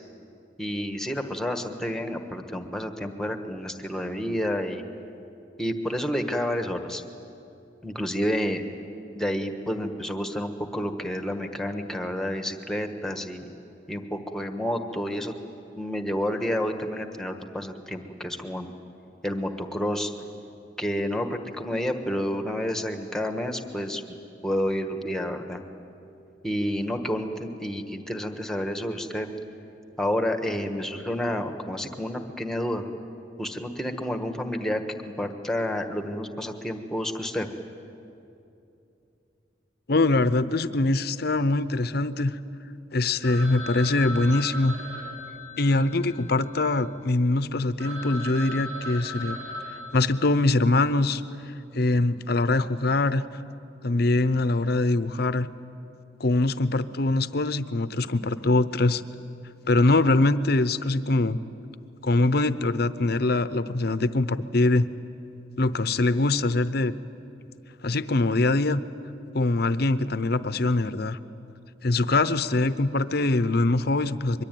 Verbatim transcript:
Y sí, la pasaba bastante bien, aparte de un pasatiempo, era como un estilo de vida y, y por eso le dedicaba varias horas. Inclusive de ahí pues me empezó a gustar un poco lo que es la mecánica, ¿verdad? De bicicletas y, y un poco de moto y eso me llevó al día de hoy también a tener otro pasatiempo que es como el, el motocross, que no lo practico media día, pero una vez en cada mes pues puedo ir un día, ¿verdad? Y no, qué bonito y qué interesante saber eso de usted. Ahora eh, me surge una, como así como una pequeña duda. ¿Usted no tiene como algún familiar que comparta los mismos pasatiempos que usted? Bueno, la verdad de eso que me dice está muy interesante. Este, me parece buenísimo. Y alguien que comparta mis mismos pasatiempos, yo diría que sería más que todo mis hermanos, em, a la hora de jugar, también a la hora de dibujar. Con unos comparto unas cosas y con otros comparto otras. Pero no, realmente es casi como, como muy bonito, ¿verdad? Tener la, la oportunidad de compartir lo que a usted le gusta hacer de, así como día a día, con alguien que también la apasione, ¿verdad? En su caso, ¿usted comparte los mismos hobbies o pasatiempos?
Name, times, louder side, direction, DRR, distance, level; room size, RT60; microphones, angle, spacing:
voice 1, 0.6-4.8 5.6-7.0 7.8-8.6 9.1-13.4 13.9-15.3 15.8-18.7 19.2-20.1 20.8-24.0 24.4-25.6 26.4-29.3 30.0-32.8 33.4-37.5, equal, 5° left, 6 dB, 1.4 m, -29 dB
voice 2, 39.9-42.4 42.9-45.0 45.6-49.4 49.9-51.2 51.7-53.2 53.8-55.5 56.2-59.0 59.6-61.4 62.0-64.9 65.6-66.9 67.8-68.8 69.3-71.2 71.8-74.4, left 2 dB, 55° left, 13 dB, 0.8 m, -23 dB
Telephone, 43.2-47.0 47.5-47.6 47.8-50.7, equal, 70° right, 6.6 m, -38 dB
23.5 x 23.0 x 9.2 m, 2.8 s
head